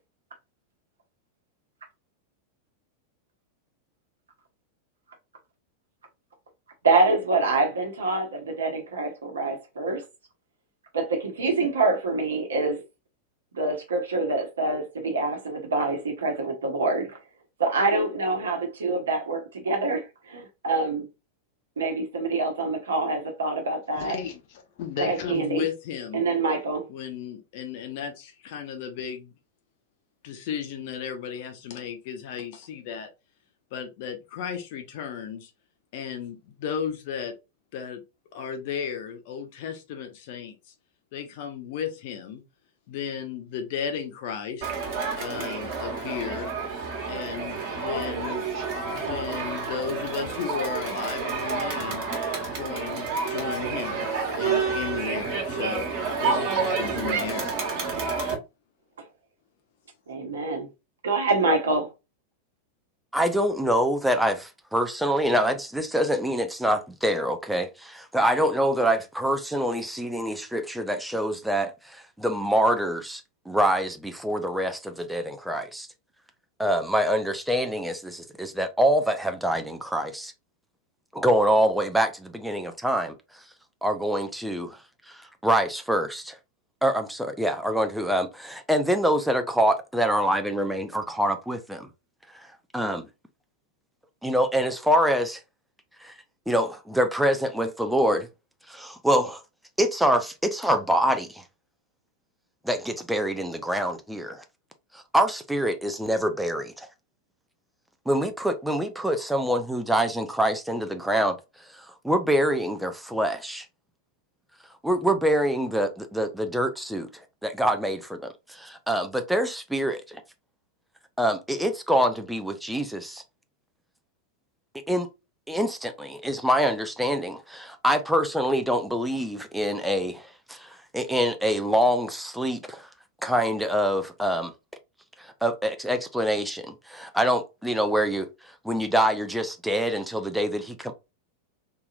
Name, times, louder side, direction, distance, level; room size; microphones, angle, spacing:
voice 1, 6.8-10.0 10.9-12.8 13.5-17.2 17.6-21.1 21.8-24.2 25.0-25.6 26.1-26.9 60.1-60.7 61.0-61.9, right 3 dB, 70° right, 1.1 m, -26 dB
voice 2, 24.0-24.4 24.8-26.2 26.9-29.3 30.2-33.1 33.7-35.5 35.9-37.3 37.7-38.0 38.3-40.7 41.1-42.4 42.9-44.7 45.2-46.5 47.1-48.5 48.9-52.0 52.5-54.1 54.3-55.9 56.2-57.5, left 8 dB, 50° left, 0.9 m, -34 dB
Crowd, 44.6-58.3, right 4 dB, 50° right, 1.4 m, -29 dB
voice 3, 63.1-73.2 73.5-75.9 76.6-80.3 81.1-83.1 83.8-84.8 85.1-86.4 86.8-91.9 92.7-93.1 94.2-95.4 96.0-96.1 96.5-98.3 98.7-99.4 99.8-101.4 102.6-104.4 104.9-106.9 108.1-111.3 111.7-113.6 114.8-117.1 117.4-118.2 118.5-120.2 121.2-123.2 124.9-125.1 125.5-132.9 133.2-134.5 135.2-138.3 138.6-140.9, equal, ahead, 0.6 m, -25 dB
3.8 x 2.8 x 2.5 m
figure-of-eight pair, 90°, 0 cm